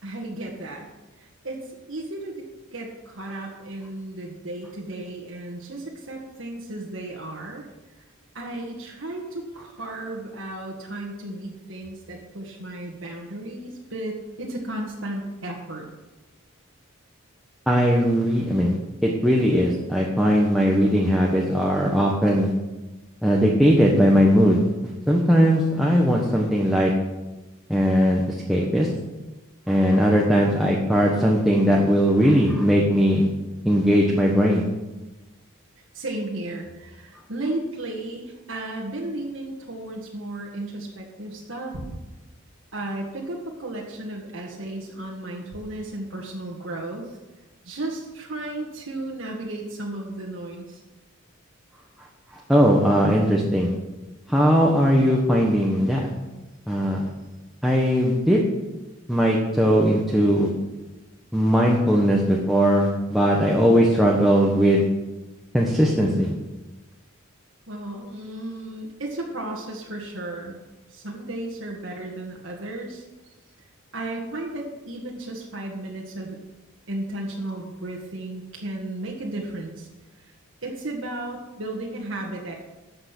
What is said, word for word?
I get that. It's easy to get caught up in the day to day and just accept things as they are. I try to carve out time to meet things that push my boundaries, but it's a constant effort. I re- I mean, it really is. I find my reading habits are often uh, dictated by my mood. Sometimes I want something light and escapist, and other times I carve something that will really make me engage my brain. Same here. Lately, I've been leaning towards more introspective stuff. I picked up a collection of essays on mindfulness and personal growth, just trying to navigate some of the noise. Oh, uh, interesting. How are you finding that? Uh, I dip my toe into mindfulness before, but I always struggle with consistency. Well, mm, it's a process for sure. Some days are better than others. I find that even just five minutes of intentional breathing can make a difference. It's about building a habit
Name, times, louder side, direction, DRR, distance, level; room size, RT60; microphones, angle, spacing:
voice 1, 0.0-2.4 2.7-7.7 8.3-15.9 35.9-42.1 42.7-47.2 47.6-50.8 67.7-70.6 70.9-73.0 73.9-76.4 76.9-79.9 80.2-80.3 80.6-82.5, right 1 dB, 70° right, -2 dB, 1.8 m, -34 dB
voice 2, 17.7-18.7 19.0-22.5 23.2-26.9 27.7-28.9 29.7-33.3 33.6-34.6 52.5-53.7 54.3-56.1 56.7-57.0 57.6-58.4 59.1-60.5 61.3-64.8 65.5-66.3, equal, ahead, -3 dB, 1.2 m, -19 dB
12.5 x 7.8 x 6.2 m, 1.1 s
head